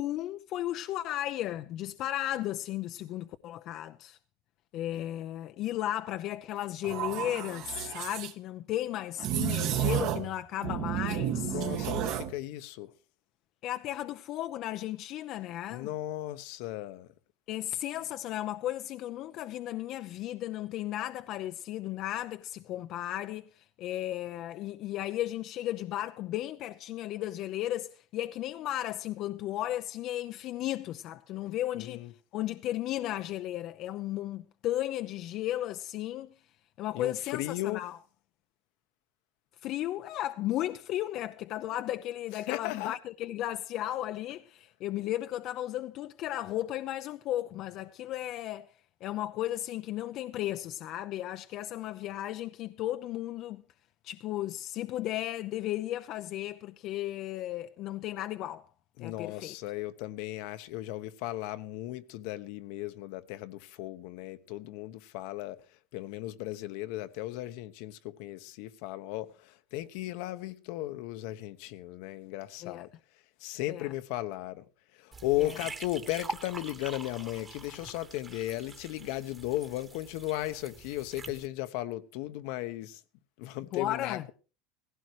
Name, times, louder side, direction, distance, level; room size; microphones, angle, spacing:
voice 1, 0.0-4.2 4.7-11.6 13.6-15.9 17.5-32.0 32.3-36.3 36.8-38.0 39.6-48.7 49.0-53.6 54.0-58.7 59.0-59.5 72.6-72.8 73.7-73.9 75.4-75.5 83.7-84.2, left 13 dB, 50° left, 0.7 m, -35 dB
sound 1, 6.8-8.3 9.2-10.3 10.6-12.3, right 10 dB, 60° right, 2.0 m, -31 dB
voice 2, 11.3-12.9 15.7-17.1 31.7-32.1 36.9-37.8 42.4-43.0 59.0-72.9 73.4-74.6 74.9-83.0 83.4-84.3, left 16 dB, 70° left, 1.1 m, -36 dB
sound 2, 75.1-81.5, right 3 dB, 20° right, 1.6 m, -44 dB
17.5 x 16.0 x 3.2 m
supercardioid pair, 135°, 0 cm